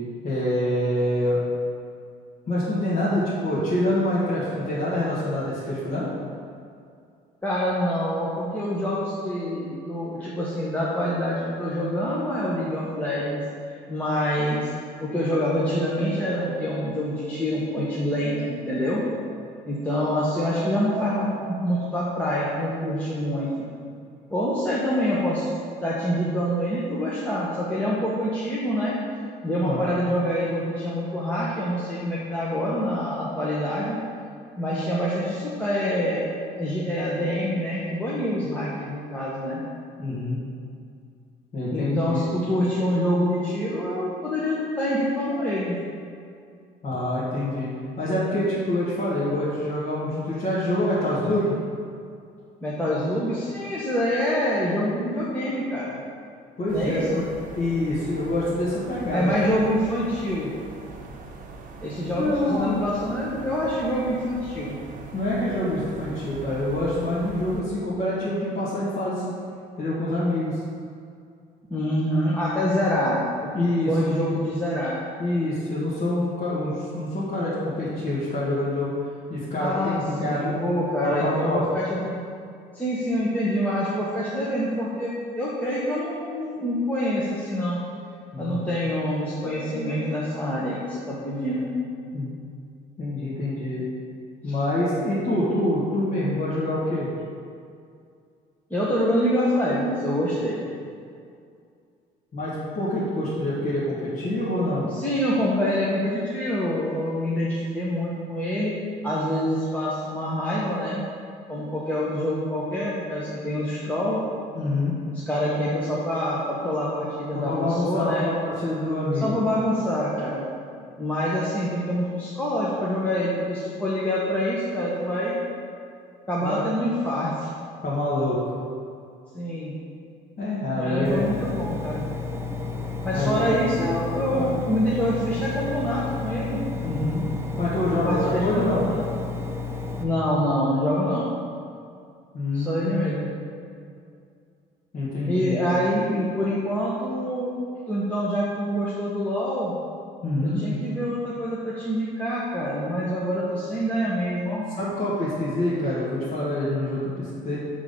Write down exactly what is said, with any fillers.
Eh, mas não tem nada, tipo, tirando Minecraft, não tem nada relacionado a esse que eu te falando? Cara, não, porque os jogos que, do, tipo assim, da atualidade que eu tô jogando é o League of Legends, mas o que eu jogava antigamente era um, que é um jogo de tiro, um point blank, entendeu? Então, assim, eu acho que já não faz muito, muito tua praia, tu não curte muito. Ou não sei também, eu posso estar te indicando ele e tu gostar, só que ele é um pouco antigo, né? Deu uma Aham. parada de jogar ele porque tinha muito hack, eu não sei como é que tá agora na atualidade, mas tinha bastante super, é, é, A D M, né, que baniu os hackers, no caso, né? Uhum. Então, se Entendi. tu curte um jogo de tiro, eu poderia estar indicando ele. Ah, entendi. Mas é porque, tipo, eu te falei, eu gosto de jogar um. Tu já jogou Metal Slug? Metal Slug? Sim, isso daí é jogo de videogame, cara. Não Pois é é, isso? eu- isso, eu gosto dessa É pegada. mais jogo infantil. Esses jogos que você está me Não, passando, eu acho jogo infantil. não é que é jogo infantil, cara. Eu gosto mais de um jogo assim, cooperativo de passar de fase, entendeu? Com os amigos. Uhum, até zerar. Tu gosta de Isso, jogo de zerar. isso. Eu não sou um, ca- um- não sou um cara de competitivo, de ficar jogando jogo, de ficar, Ah, tem que ganhar sim. Pô, cara, então eu vou ficar total. te... Sim, sim, eu entendi. Eu acho que eu vou ficar te devendo, porque eu creio que eu não, não conheço, assim, não. Eu não Uhum. tenho muitos conhecimentos nessa área aí que você está pedindo. Uhum. Entendi, entendi. Mas, e tu, tu, tu mesmo, gosta de jogar o quê? Eu tô jogando League of Legends, eu gostei. Mas por que tu gostou dele? Porque ele é competitivo ou não? Sim, o compa- ele é competitivo, eu, eu me identifiquei muito com ele. Às vezes passa uma raiva, né? Como qualquer outro jogo qualquer, porque assim tem os troll, Uhum. os caras que entram só pra, pra trollar a partida Só da pra pessoa, bagunçar né? a partida do Só pra amigo. bagunçar, cara. Mas assim, tem que ter muito psicológico pra jogar ele, porque se tu for ligado pra isso, cara, tu vai acabar Vai tendo um infarto. ficar maluco. Sim, É, aí mas é um jogo muito é, bom, cara. Mas fora é. isso, eu, eu, me dei- eu fiz até campeonato com ele, Uhum. Mas tu joga outra participei de coisa, não? campeonato. Não, não, não jogo não. Só ele Hum, mesmo. entendi, E entendi. aí, por enquanto, tu, então, já que tu gostou do LoL, eu Uhum. tinha que ver outra coisa pra te indicar, cara. Mas agora eu tô sem ideia mesmo, ó. Sabe qual eu pesquisei, cara? Eu vou te falar a verdade no jogo que eu pesquisei.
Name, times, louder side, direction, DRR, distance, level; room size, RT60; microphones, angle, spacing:
voice 1, 0.2-1.4 2.5-6.1 29.6-29.8 40.0-40.4 41.5-42.2 46.8-47.7 48.0-51.6 56.6-57.3 57.5-59.3 62.1-62.8 65.1-69.3 69.8-70.6 73.5-73.9 75.2-78.9 79.3-80.7 81.0-81.6 88.3-88.6 92.1-92.3 93.0-93.8 94.4-97.1 102.3-104.8 114.5-115.0 117.3-119.3 126.4-126.6 127.8-128.4 130.4-131.4 133.1-133.5 134.1-134.6 136.8-137.2 137.6-138.8 142.3-143.0 144.9-145.7 150.2-150.6 154.8-157.6, left 1 dB, 45° left, -10 dB, 1.7 m, -26 dB
voice 2, 7.4-13.4 13.9-14.7 15.0-19.0 19.6-23.7 24.3-25.5 25.8-29.0 29.4-34.0 34.6-36.2 36.6-39.6 41.7-45.8 52.6-56.0 56.7-57.2 59.1-60.5 61.8-64.8 71.7-73.5 73.9-75.0 79.6-82.2 82.7-87.8 88.4-91.7 94.4-94.5 98.7-100.7 104.8-108.7 109.0-111.0 111.5-114.2 115.3-118.3 119.2-120.4 121.0-125.4 126.3-127.5 129.3-129.7 130.8-132.0 133.0-136.6 138.0-139.0 140.0-141.3 142.5-143.3 145.3-147.5 147.9-149.7 150.4-154.7, equal, 10° left, -8 dB, 1.2 m, -26 dB
sound 1, 18.2-23.8, right 5 dB, 85° right, 0.6 m, -41 dB
sound 2, 56.7-67.6, right 3 dB, 50° right, 0.8 m, -41 dB
Engine, 131.0-140.0, left 4 dB, 15° right, 0.7 m, -32 dB
8.3 x 3.7 x 5.3 m, 2.3 s
cardioid pair, 110°, 17 cm